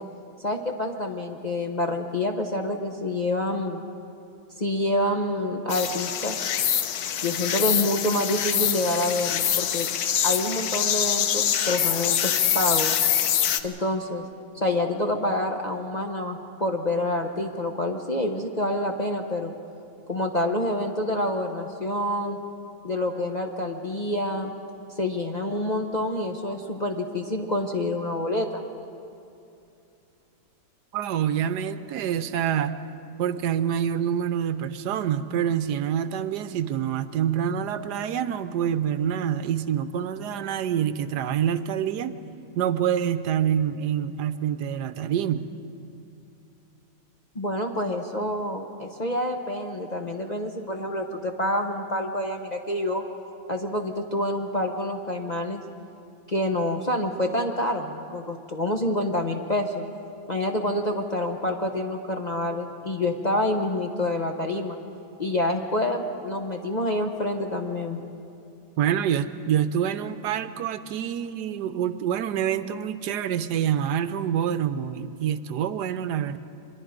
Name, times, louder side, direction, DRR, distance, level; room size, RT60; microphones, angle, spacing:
voice 1, 0.4-3.8 4.6-6.4 7.2-9.9 10.2-13.0 13.6-14.3 14.5-19.5 20.1-22.4 22.8-24.5 25.0-28.6 47.3-53.0 53.5-55.6 56.3-59.9 60.3-64.8 65.2-68.0, left 1 dB, 30° left, 3 dB, 0.8 m, -27 dB
sound 1, 5.7-13.6, left 9 dB, 65° left, 1.2 m, -25 dB
voice 2, 30.9-32.8 33.2-42.2 42.5-45.5 68.8-76.4, right 9 dB, 75° right, 12 dB, 1.2 m, -26 dB
24.5 x 21.5 x 5.1 m, 2.6 s
omnidirectional pair, 1.8 m